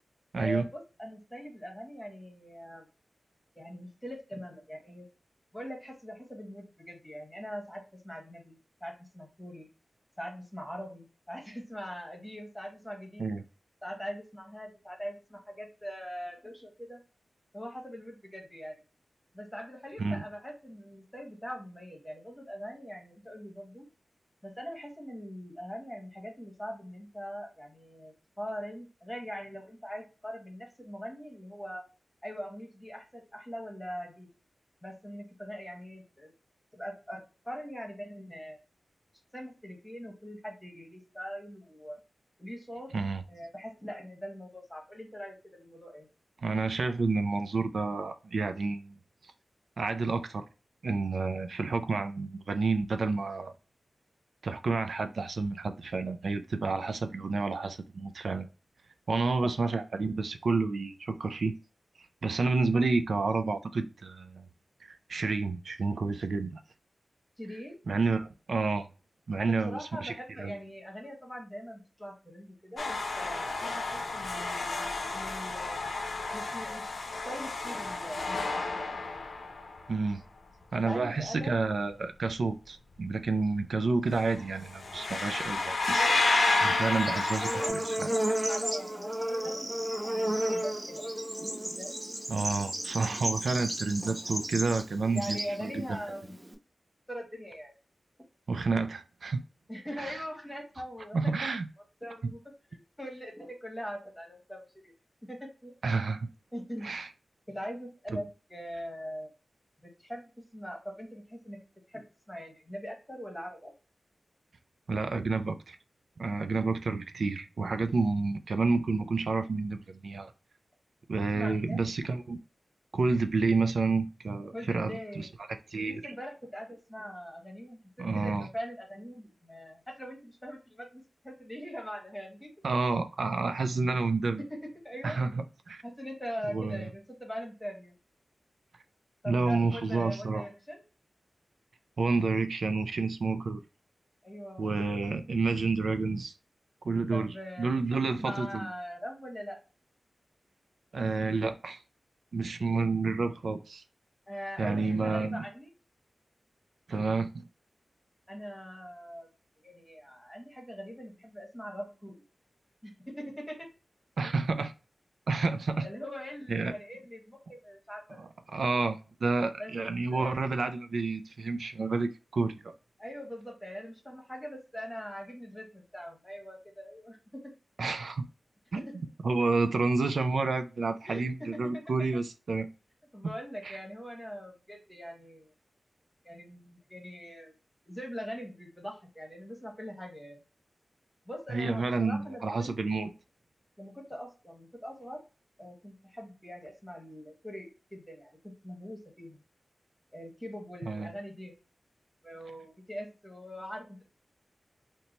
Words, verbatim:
آآ أيوه. بُص، أنا ستايلي في الأغاني يعني يعني مختلف تمامًا، يعني باقول لك حسب حسب الmood بجد يعني، أنا ساعات باسمع أجنبي، ساعات باسمع كوري، ساعات باسمع عربي، ساعات باسمع قديم، ساعات باسمع جديد، إمم. ساعات عايزة أسمع هادي، ساعات عايزة أسمع حاجات دوشة وكده، فهو حسب الmood بجد يعني. بس عبد الحليم إمم. لأ، باحس إن الstyle بتاعه مميز، يعني برضه الأغاني يعني أنت قُل لي برضه، بس أنا باحس إن الأغاني يعني من الحاجات اللي صعب إن أنت يعني تقارن غير يعني لو أنت عايز تقارن بين نفس المغني اللي هو أيوه أغنيته دي أحسن أحلى والّا دي، بس إنك تغ يعني ت تبقى تبقى تقارن يعني بين شخصين مختلفين وكل حد ليه style و وليه صوت، إمم. آآ باحس لأ، إن ده الموضوع صعب. قُل لي أنت رأيك كده بالموضوع إيه؟ أنا شايف إن المنظور ده يعني عادل أكتر، إن في الحكم عن المغنيين بدل ما تحكمي عن حد أحسن من حد فعلًا، هي بتبقى على حسب الأغنية وعلى حسب الmood فعلًا. هو أنا ما باسمعش عبد الحليم بس كله بيشكّر فيه، بس أنا بالنسبة لي كعرب أعتقد شيرين، شيرين كويسة جدًا. شيرين؟ مع إني آه، مع أنا إني ما بصراحة باسمعش باحب كتير أوي. يعني أغانيها طبعًا دايمًا بتطلع ترند وكده، بس أنا باحس إن إن مش مش style كتير الموسيقى بتاعتها. إمم. أنا هل باحس ك هل كصوت، لكن كذوق كده عادي يعني ما باسمعهاش أوي يعني، بس أنا فعلًا باحبها صوتها كويس فعلًا. صعب يعني هل بتسمع الترندات كده، فاهمني إزاي؟ آه، صح هو فعلًا الترندات وكده كمان يعني بيأثّروا جدًا في أغانيها الأغاني مكسرة الدنيا يعني. وخناقاتها. أيوه وخناقاتها و وحسام وال الدنيا كلها عرفت عن حسام وشيرين. كنت عايزة طب أسألك بتحب تسمع طب أنت بتحس إنك بتحب تسمع يعني أجنبي أكتر والّا عربي أكتر؟ لأ، أجنبي أكتر، آآ أجنبي أكتر بكتير، وحاجات م كمان ممكن ما أكونش أعرف مين اللي بيغنيها. بتسمع آآ مين؟ بس كان Coldplay مثلًا كفرقة كنت Coldplay باسمع لها لسه كتير. امبارح كنت قاعدة أسمع أغانيهم، حسيت كده إنه آه. فعلًا أغانيهم حتى لو أنت مش فاهم الكلمات بس بتحس إن هي ليها معنى يعني. آه، أ حاسس إن أنا مندمج. أيوه، حاسس إن أنت كده و يعني وصلت بعالم تاني. لأ، طب هُم فظاع One One الصراحة. Direction؟ One Direction وChainsmokers أيوه. وImagine Dragons كل طب دول، دول بتحب دول فترة تسمع ال راب والّا لأ؟ آآ لأ، مش من الراب خالص، آآ أقول لك يعني حاجة ما غريبة عني؟ تمام. أنا يعني عندي حاجة غريبة إني باحب أسمع راب كوري. اللي هو إيه ال ي يعني إيه اللي ممكن مش عارفة آه، ده بس يعني هو الراب العادي ما بيتفهمش، ما بالك الكوري بقى. أيوه بالضبط، يعني أنا مش فاهمة حاجة بس أنا عاجبني الريتم بتاعهم، أيوه كده أيوه. هو transition مرعب من عبد الحليم للراب الكوري بس تمام. باقول لك يعني هو أنا بجد يعني يعني يعني ذوقي بالأغاني ب بيضحّك يعني أنا باسمع كل حاجة يعني. بُص هي أنا فعلًا بصراحة على لمّا كنت حسب الmood. لمّا كنت أص لمّا كنت أصغر آآ كنت باحب يعني أسمع الكوري جدًا يعني، كنت مهووسة فيهم، الكيبوب آه. والأغاني دي وBTS وعارف أنت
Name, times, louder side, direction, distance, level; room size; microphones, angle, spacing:
voice 1, 0.4-2.9 3.5-5.1 5.5-9.7 10.2-13.3 13.8-17.0 17.5-18.8 19.3-23.9 24.4-31.8 32.2-34.3 34.8-36.3 36.7-38.6 39.3-42.0 42.4-42.9 43.3-46.1 59.4-59.6 67.4-67.8 69.4-75.8 76.3-79.0 80.7-81.6 85.9-87.1 87.4-91.1 91.6-92.0 93.0-93.1 95.1-96.4 97.1-97.7 99.7-101.3 102.0-102.4 102.7-104.9 105.2-105.7 106.5-106.9 107.5-109.3 109.8-111.6 111.9-113.7 121.3-121.8 124.5-125.3 125.9-132.5 134.4-135.2 135.8-138.0 139.2-140.8 144.2-144.7 147.1-149.6 152.4-152.8 154.3-155.7 158.3-159.3 159.6-162.2 162.8-163.7 165.8-168.3 168.7-168.9 169.6-169.7 170.1-170.5 173.0-177.5 178.7-178.8 181.0-181.2 183.1-185.5 186.2-187.5 187.9-190.4 191.3-192.7 193.8-195.2 195.6-199.4 200.1-201.5 202.2-204.0, equal, 5° left, 1.2 m, -42 dB
voice 2, 46.4-48.9 49.8-50.5 50.8-53.5 54.4-58.5 59.1-61.5 62.2-64.5 64.8-66.6 67.9-68.9 69.3-70.5 79.9-80.2 80.7-86.1 86.6-87.5 88.0-88.1 92.3-95.7 98.5-99.4 100.0-100.2 101.1-101.7 102.2-102.3 105.8-106.3 106.8-107.1 108.1-108.2 114.9-115.8 116.2-120.3 121.1-122.4 122.9-125.3 125.7-126.1 128.0-128.5 132.6-134.4 135.0-135.8 136.5-136.9 139.3-140.5 142.0-143.6 144.6-146.3 146.8-147.3 147.6-148.7 150.9-151.8 152.3-153.8 154.6-155.4 156.9-157.4 164.2-164.7 165.3-165.9 166.5-166.7 168.2-172.7 177.8-178.3 178.7-178.8 179.2-182.7 183.2-183.3 183.6-183.8 191.5-193.1 200.9-201.1, right 3 dB, 80° right, 0.3 m, -30 dB
sound 1, 72.8-79.9 84.1-84.4 84.7-87.7, left 3 dB, 70° left, 0.6 m, -31 dB
Bird / Insect, 85.9-96.5, right 1 dB, 25° right, 0.6 m, -34 dB
2.9 x 2.2 x 3.9 m
wide cardioid pair, 90°, 0 cm